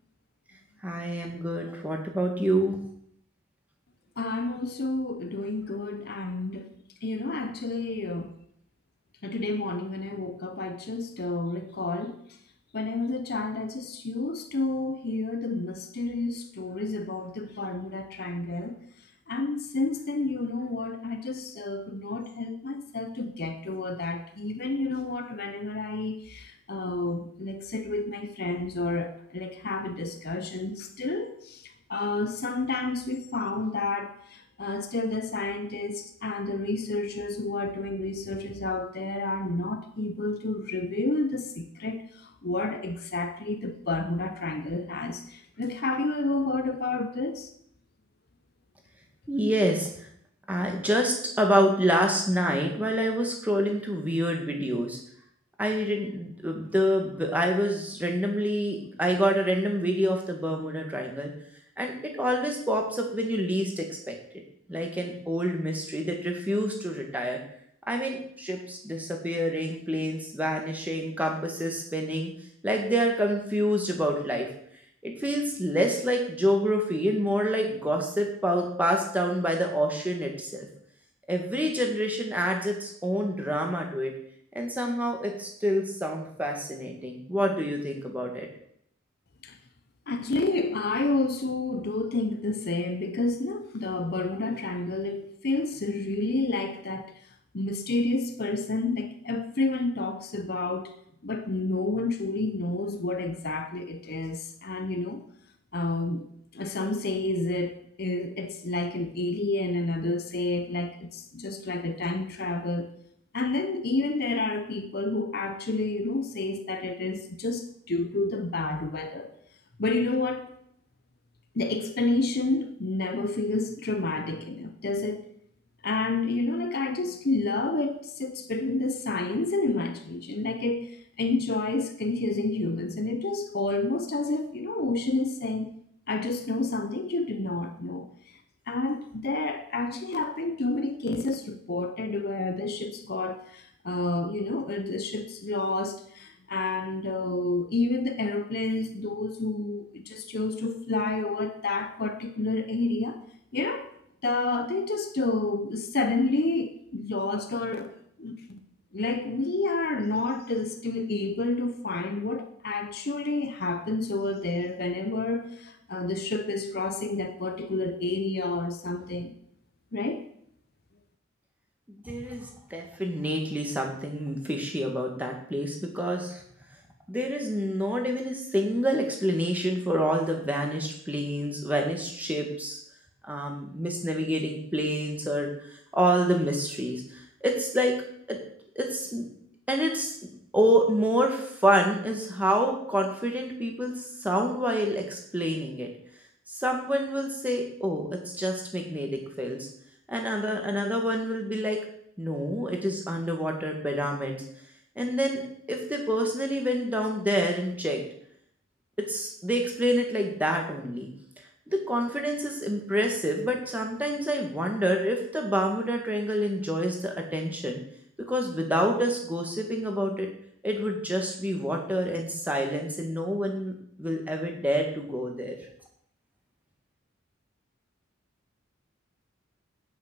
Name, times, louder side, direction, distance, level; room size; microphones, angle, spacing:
voice 1, 0.8-2.8 49.3-49.9 50.5-55.0 55.6-61.3 61.8-64.2 64.7-67.4 67.9-72.3 72.6-74.5 75.0-80.7 81.3-84.1 84.6-88.5 172.0-176.4 177.1-182.8 183.2-185.5 185.9-187.9 188.3-188.4 188.8-189.3 189.7-190.1 190.5-195.9 196.5-199.7 200.1-201.8 202.2-204.4 205.0-205.4 205.7-208.0 209.0-211.1 211.7-217.8 218.3-220.3 220.6-223.7 224.0-225.6, equal, 10° right, 1.8 m, -27 dB
voice 2, 4.2-6.7 7.0-8.3 9.2-12.2 12.7-18.8 19.3-31.6 31.9-47.5 89.4-89.6 90.1-97.1 97.5-100.9 101.2-105.2 105.7-106.3 106.5-112.9 113.3-119.3 119.8-120.5 121.5-125.2 125.8-130.9 131.2-135.8 136.1-138.1 138.7-153.2 153.5-153.9 154.2-157.9 158.2-158.6 158.9-169.3 169.9-170.2, left 2 dB, 50° left, 0.8 m, -30 dB
9.1 x 8.6 x 6.1 m
head